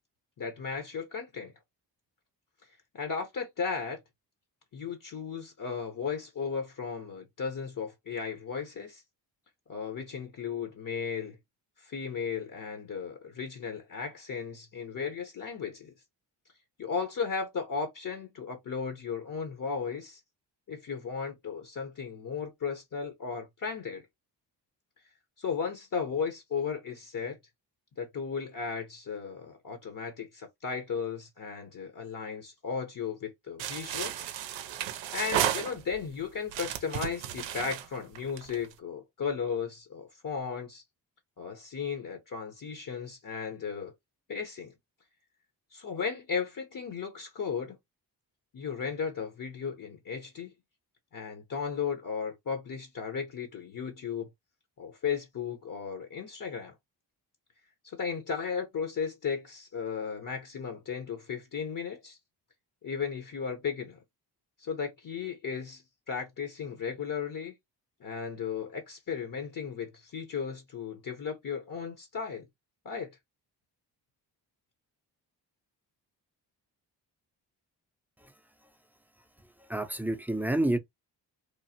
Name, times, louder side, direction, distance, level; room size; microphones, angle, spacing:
voice 1, 0.4-1.5 2.9-4.0 4.7-9.0 9.7-11.4 11.8-15.9 16.8-20.2 20.7-24.1 25.4-27.4 28.0-34.3 35.1-40.8 41.4-43.9 44.3-44.7 45.7-47.8 48.5-50.5 51.1-54.3 54.8-56.7 57.8-62.2 62.8-64.0 64.6-67.5 68.0-72.5 72.8-73.1, left 6 dB, 45° left, 0.9 m, -35 dB
sound 1, 33.6-36.1 36.5-38.7, right 11 dB, 90° right, 0.5 m, -33 dB
voice 2, 79.7-80.8, right 1 dB, 5° right, 0.4 m, -28 dB
3.1 x 2.0 x 2.7 m
cardioid pair, 55°, 44 cm